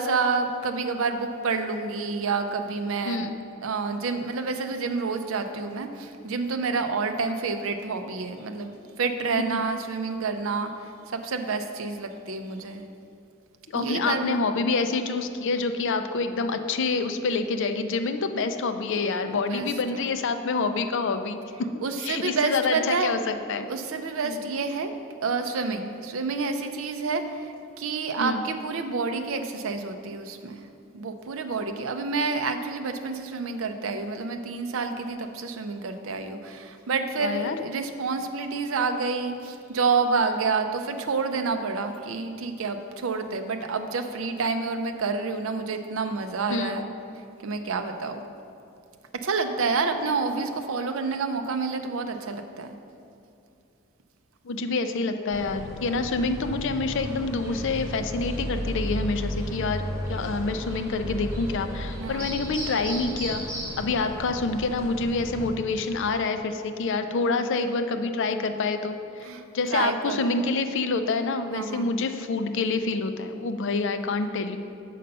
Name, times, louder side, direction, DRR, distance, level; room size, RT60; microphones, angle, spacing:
voice 1, 0.0-3.3 3.6-12.9 13.7-14.4 19.3-19.7 19.9-20.0 21.8-23.1 23.7-24.9 25.2-27.5 27.8-30.6 30.9-46.9 47.4-48.2 49.2-52.8 62.0-62.3 69.2-69.4 69.7-70.4 71.5-71.9, right 4 dB, 65° right, 6 dB, 0.5 m, -28 dB
voice 2, 3.1-3.4 13.7-21.7 22.0-23.7 24.2-24.5 28.2-28.5 37.2-37.6 40.1-40.2 46.5-46.8 54.4-59.8 60.1-63.4 63.8-69.3 69.5-74.6, left 3 dB, 60° left, 8 dB, 0.5 m, -27 dB
sound 1, 55.3-65.5, equal, 15° right, 1.4 m, -34 dB
6.6 x 5.4 x 5.3 m, 2.6 s
head